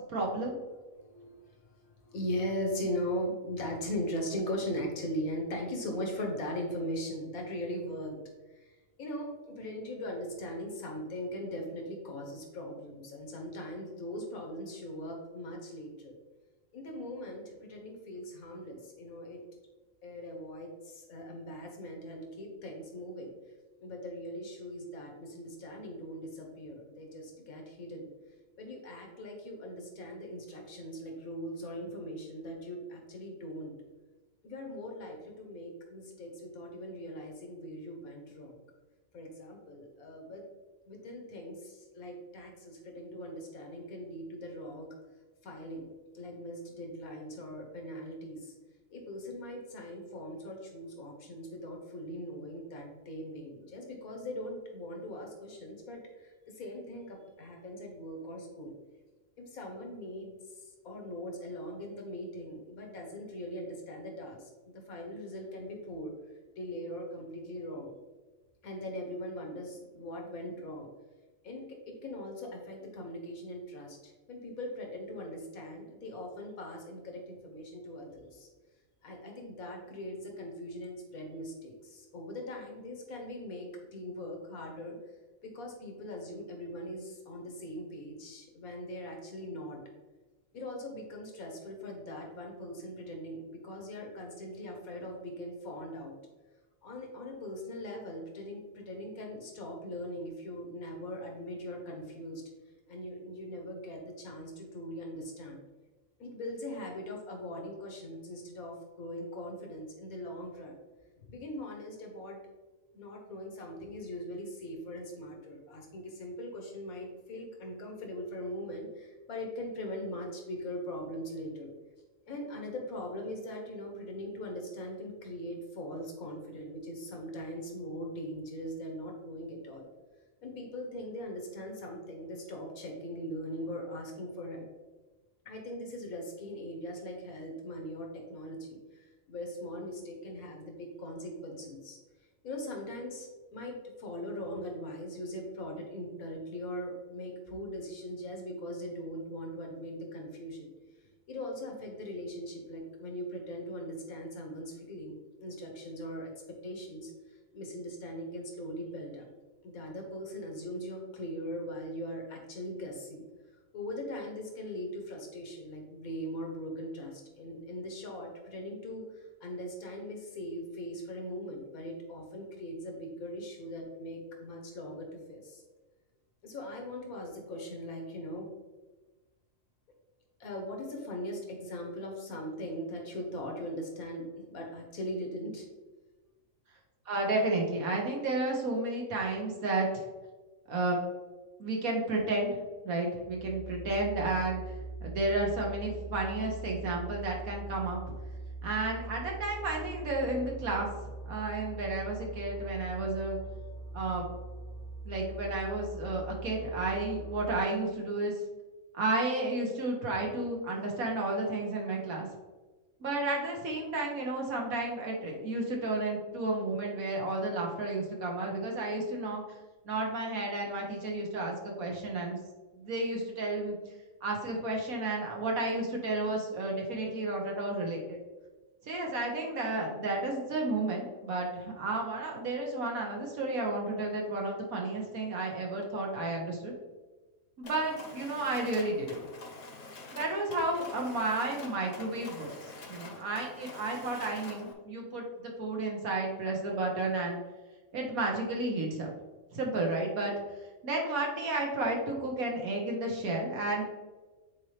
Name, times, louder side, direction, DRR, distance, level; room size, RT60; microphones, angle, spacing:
voice 1, 0.1-0.5 187.1-189.9 190.7-191.0 191.6-192.6 192.8-194.6 195.0-198.0 198.6-200.9 201.3-203.4 203.9-204.3 205.1-208.3 208.9-212.3 213.0-219.4 219.9-222.4 222.8-223.8 224.2-228.2 228.9-236.7 237.6-239.1 240.1-242.5 242.9-247.4 247.9-249.1 249.5-250.3 250.8-253.8, right 2 dB, 80° right, 0 dB, 1.7 m, -32 dB
voice 2, 0.9-8.2 8.5-8.7 9.0-16.1 16.7-19.4 20.0-23.3 23.8-28.1 28.6-33.7 34.4-38.6 39.1-40.4 40.9-44.9 45.4-45.9 46.1-48.5 48.9-58.7 59.4-66.1 66.6-67.9 68.6-70.9 71.4-78.5 79.0-85.0 85.4-89.8 90.5-96.1 96.8-102.4 102.9-105.6 106.2-110.7 111.2-112.4 112.9-121.7 122.3-129.9 130.4-134.7 135.5-142.0 142.4-150.7 151.3-159.3 159.6-163.2 163.7-175.6 176.4-178.5 180.4-185.7, equal, 80° left, 1 dB, 1.7 m, -40 dB
sound 1, 193.1-207.6, right 3 dB, 40° left, 0.8 m, -42 dB
Mechanisms, 237.6-244.7, left 3 dB, 60° left, 1.3 m, -46 dB
8.2 x 4.3 x 3.2 m, 1.2 s
omnidirectional pair, 1.5 m